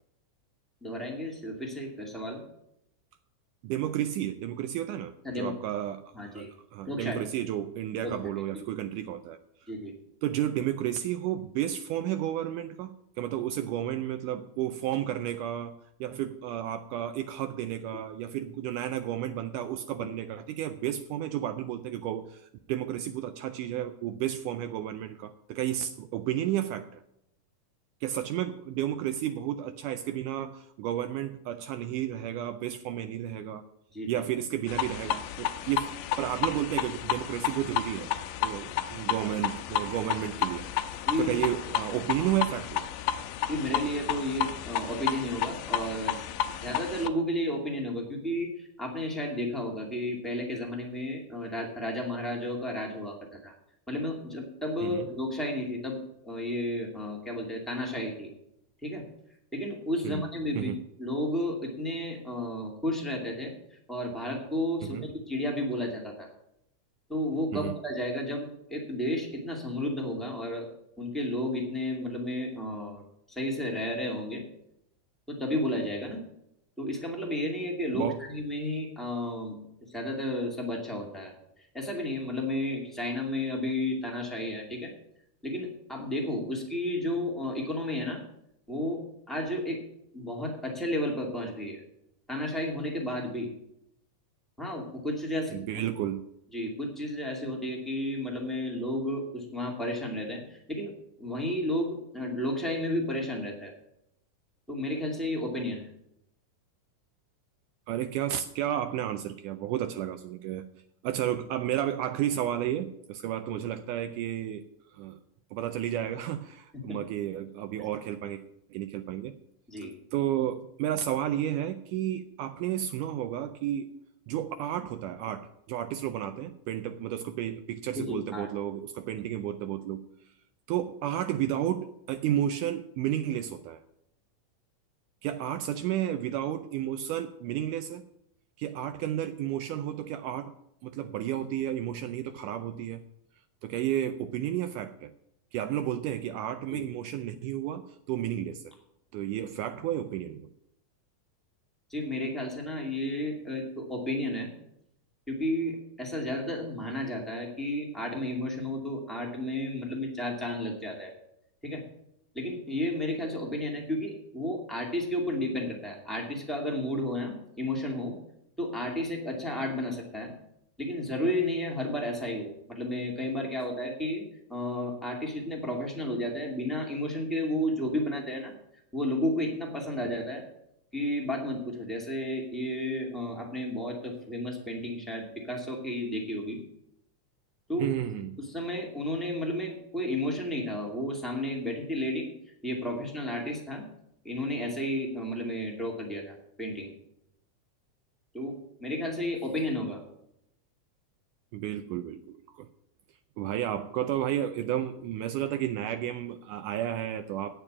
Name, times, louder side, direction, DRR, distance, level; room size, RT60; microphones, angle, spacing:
voice 1, 0.8-2.4 5.2-5.5 6.1-6.5 6.8-7.3 8.0-8.3 8.5-8.6 9.7-9.9 33.9-34.2 39.2-39.3 41.0-41.5 42.2-42.3 43.5-46.3 46.6-53.5 53.9-58.3 58.8-59.0 59.5-60.7 61.0-66.3 67.1-70.7 71.0-73.0 73.3-74.4 75.3-76.2 76.8-79.6 79.9-84.9 85.4-88.2 88.7-89.8 90.1-91.8 92.3-93.5 94.6-95.8 96.5-100.9 101.2-103.7 104.7-105.9 113.5-113.6 116.7-117.0 119.7-119.9 127.9-128.5 146.7-146.8 151.9-154.5 155.3-161.1 161.6-161.8 162.3-168.2 168.6-170.3 170.8-178.5 178.9-180.4 180.9-186.6 187.7-187.8 188.4-192.3 192.6-193.9 194.2-196.9 198.3-200.0, left 1 dB, ahead, 0 dB, 1.5 m, -32 dB
voice 2, 3.6-6.5 6.7-9.7 10.2-27.0 28.0-33.6 34.1-35.9 36.2-38.1 38.4-42.9 54.8-55.1 60.0-60.2 60.6-60.8 64.8-65.1 67.5-67.7 77.9-78.2 95.5-96.2 107.9-110.6 111.0-115.2 115.5-118.4 118.7-119.3 120.1-123.9 124.3-130.0 130.7-133.8 135.2-138.0 138.6-140.5 140.8-143.0 143.6-145.1 145.5-148.7 149.1-150.5 187.8-188.4 201.5-202.7 203.4-207.5, right 11 dB, 80° right, 8 dB, 2.0 m, -32 dB
sound 1, 34.7-47.1, left 10 dB, 85° left, 2.2 m, -32 dB
9.2 x 6.8 x 8.6 m, 0.77 s
omnidirectional pair, 3.9 m